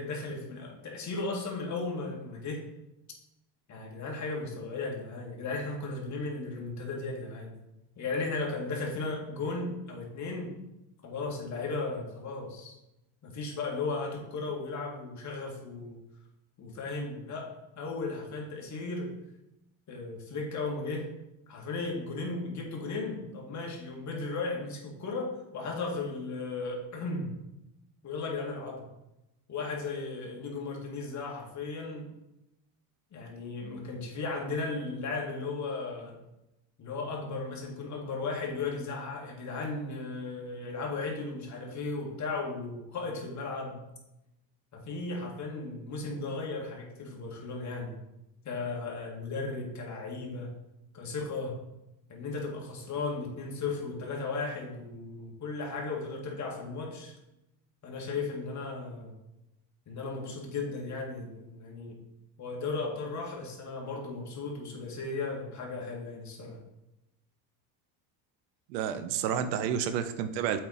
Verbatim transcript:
دخلت من تاثيره اصلا من اول ما ما جه. يعني يا جدعان حاجه مش طبيعيه، يا جدعان يا جدعان احنا ما كناش بنؤمن ان الريمونتادا دي، يا جدعان. يعني احنا لو كان دخل فينا جون او اتنين خلاص اللعيبه خلاص، مفيش بقى اللي هو هات الكرة ويلعب وشغف و... وفاهم. لا، اول حرفيا تأثير آه، فليك اول ما جه حرفيا الجونين، جبتوا جونين طب ماشي، يقوم بدري رايح مسك الكرة وحطها في ال ويلا يا جدعان العبوا. واحد زي نيجو مارتينيز ده حرفيا يعني ما كانش فيه عندنا اللاعب اللي هو اللي هو اكبر مثلا، يكون اكبر واحد ويقعد يزعق يا جدعان آه، يلعبوا عدل ومش عارف ايه وبتاع وقائد في الملعب. ففي حرفيا الموسم ده غير حاجات كتير في برشلونة، يعني كمدرب كلعيبة كثقة، ان انت تبقى خسران اتنين صفر و3 واحد وكل حاجة وتقدر ترجع في الماتش. انا شايف ان انا ان انا مبسوط جدا يعني. يعني هو دوري الابطال راح بس انا برضه مبسوط، وثلاثية حاجة حلوة يعني الصراحة. لا الصراحة انت حقيقي وشكلك كنت متابع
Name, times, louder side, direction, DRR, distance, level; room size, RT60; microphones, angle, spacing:
voice 1, 0.0-2.6 3.7-7.6 7.9-10.5 11.0-12.8 13.2-16.0 16.6-19.2 19.9-21.1 21.5-27.3 28.0-28.9 29.5-32.1 33.1-36.2 36.8-43.8 44.7-48.0 48.4-50.5 50.9-51.6 52.1-57.1 57.8-59.2 59.9-62.0 62.4-66.6, left 3 dB, 35° left, -1 dB, 1.9 m, -36 dB
voice 2, 68.7-70.6, right 8 dB, 90° right, 11 dB, 0.9 m, -30 dB
7.5 x 4.6 x 4.2 m, 0.90 s
supercardioid pair, 120°, 49 cm